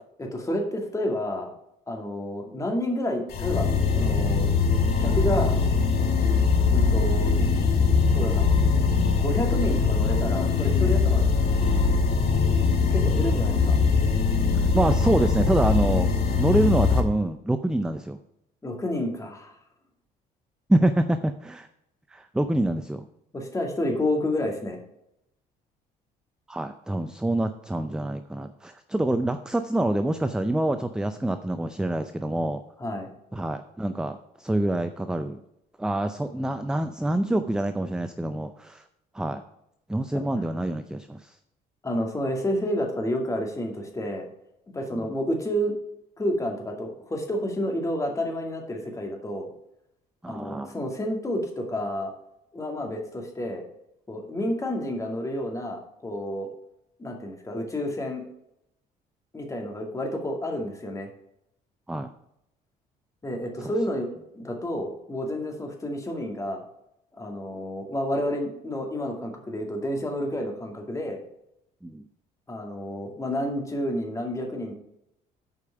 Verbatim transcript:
えっと、それって例えば、あの、何人ぐらい、例えば、その、客が、うんと、そうだな、ごひゃくにんとか乗れたら、それ一人頭結構出るんじゃないですか。まあそうですね。ただあの乗れるのは多分ろくにんなんですよ。ろくにんか。ろくにんなんですよ。そしたらひとりごおくぐらいですね。はい。多分そうなっちゃうんじゃないかな。ちょっとこれ落札なので、もしかしたら今はちょっと安くなってるのかもしれないですけども、はい。はい。なんかそれぐらいかかる。ああ、そ、な、な、何十億じゃないかもしれないですけども、はい。よんせんまんではないような気がします。あの、その エスエフ 映画とかでよくあるシーンとして、やっぱりそのもう宇宙空間とかと星と星の移動が当たり前になってる世界だと、あの、その戦闘機とかはまあ別として、こう民間人が乗るような、こう、なんていうんですか、宇宙船みたいのが割とこうあるんですよね。はい。で、えっと、そういうのだと、もう全然その普通に庶民が、あの、まあ、我々の今の感覚で言うと、電車乗るくらいの感覚で、うん、あの、まあ、何十人、何百人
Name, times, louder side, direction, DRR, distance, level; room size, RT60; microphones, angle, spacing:
voice 1, 0.2-1.5 1.9-4.5 5.0-5.6 6.7-7.7 8.1-8.5 9.2-11.3 12.9-13.8 18.6-19.5 23.3-24.8 32.8-33.1 41.8-44.2 44.7-45.7 46.2-49.5 50.3-52.1 52.5-53.6 54.1-56.5 57.0-58.2 59.3-61.1 63.2-64.1 64.3-66.6 67.2-71.2 72.5-74.7, left 1 dB, 20° left, 2 dB, 2.2 m, -30 dB
sound 1, 3.3-17.0, left 4 dB, 65° left, 1.9 m, -22 dB
voice 2, 14.7-16.1 16.4-18.2 20.7-21.7 22.1-23.1 26.5-32.6 33.3-35.4 35.8-38.8 39.1-39.4 39.9-41.4 44.9-45.1 50.2-50.7 61.9-62.1 63.6-63.7 71.8-72.0, right 1 dB, 5° right, 10 dB, 0.5 m, -26 dB
8.3 x 5.2 x 6.8 m, 0.80 s
cardioid pair, 110°, 17 cm